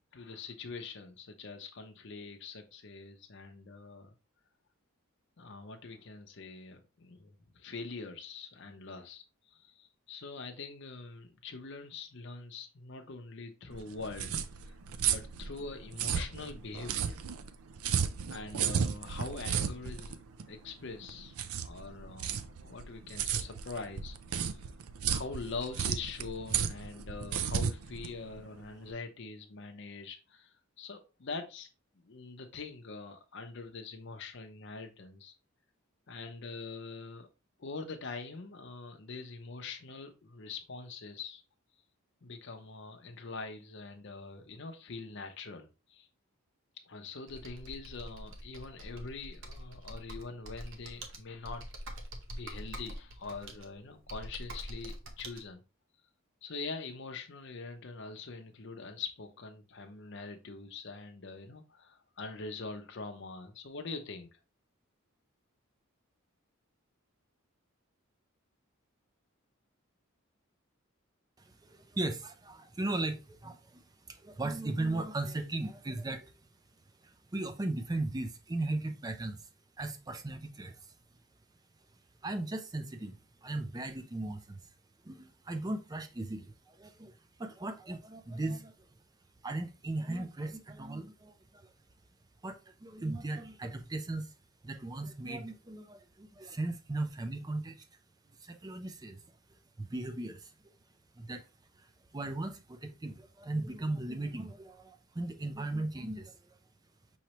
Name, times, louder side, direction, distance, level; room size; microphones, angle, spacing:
voice 1, 0.1-4.1 5.4-14.7 15.0-17.2 18.3-20.2 20.5-21.3 21.6-24.7 25.1-31.7 32.0-35.3 36.1-37.3 37.6-41.4 42.2-46.1 46.8-51.6 52.3-55.6 56.4-64.3, left 4 dB, 55° left, 0.6 m, -44 dB
sound 1, 13.7-28.9, right 7 dB, 90° right, 0.4 m, -34 dB
Computer keyboard, 47.3-55.4, right 1 dB, 60° right, 0.8 m, -45 dB
voice 2, 71.4-76.3 77.0-79.5 79.8-81.0 82.2-84.7 85.0-88.9 89.4-91.7 92.4-94.3 94.6-97.9 98.3-99.2 99.8-100.5 101.2-101.5 101.8-101.9 102.1-106.4, right 2 dB, 20° right, 0.4 m, -37 dB
5.7 x 3.1 x 2.9 m
head